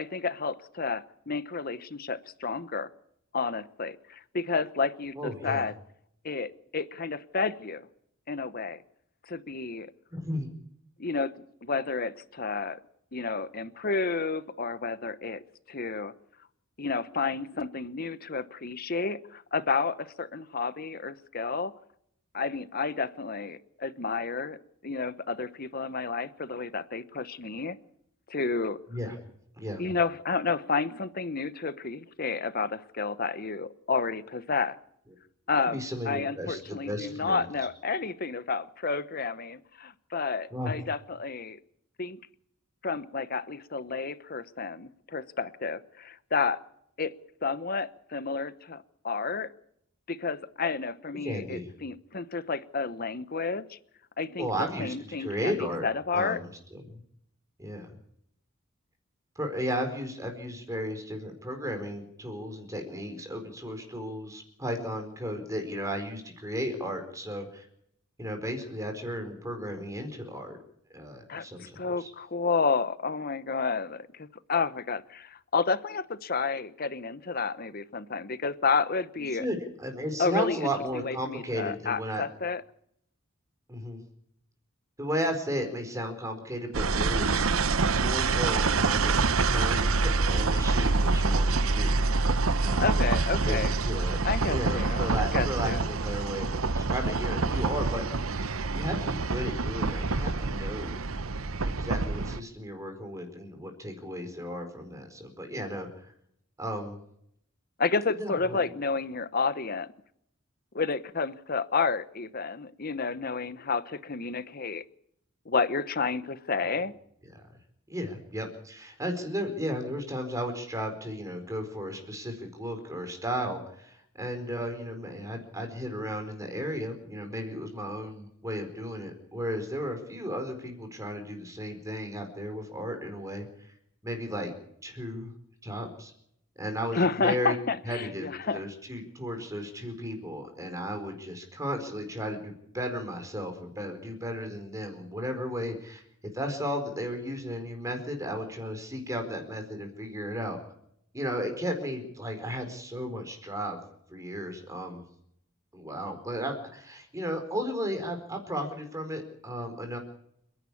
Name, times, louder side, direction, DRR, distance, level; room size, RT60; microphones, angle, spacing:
voice 1, 0.0-2.9 3.3-5.7 6.2-7.9 8.3-8.8 9.3-9.9 11.0-11.3 11.6-12.8 13.1-15.4 15.7-16.1 16.8-21.7 22.3-24.6 24.8-27.8 28.3-28.8 29.8-34.8 35.5-41.6 42.0-42.2 42.8-46.6 47.0-47.1 47.4-49.5 50.1-53.8 54.2-54.5 54.8-56.4 71.3-79.4 80.2-82.6 92.8-93.8 94.2-95.8 107.8-109.9 110.7-114.8 115.5-116.9 136.9-138.6, left 4 dB, 45° left, 15 dB, 1.0 m, -30 dB
voice 2, 5.2-5.7 10.1-10.5 28.9-29.1 29.6-29.8 35.6-37.4 40.5-40.7 51.2-51.7 54.4-55.9 56.1-56.5 56.9-57.0 57.6-57.9 59.4-67.7 68.2-70.6 70.9-72.1 79.3-82.2 83.7-84.0 85.0-91.9 92.6-93.0 93.4-94.2 94.5-96.5 96.7-98.0 98.3-98.4 98.7-101.0 101.6-106.1 106.6-107.0 108.2-108.7 117.3-117.4 117.9-133.7 134.0-134.5 134.8-135.3 135.6-136.1 136.6-137.5 137.9-146.0 146.3-150.6 151.1-153.8 154.1-155.0 155.7-160.0, equal, 15° right, 6 dB, 4.5 m, -34 dB
sound 1, 86.7-102.4, right 3 dB, 80° right, 0.9 m, -26 dB
29.5 x 11.0 x 8.5 m, 0.72 s
head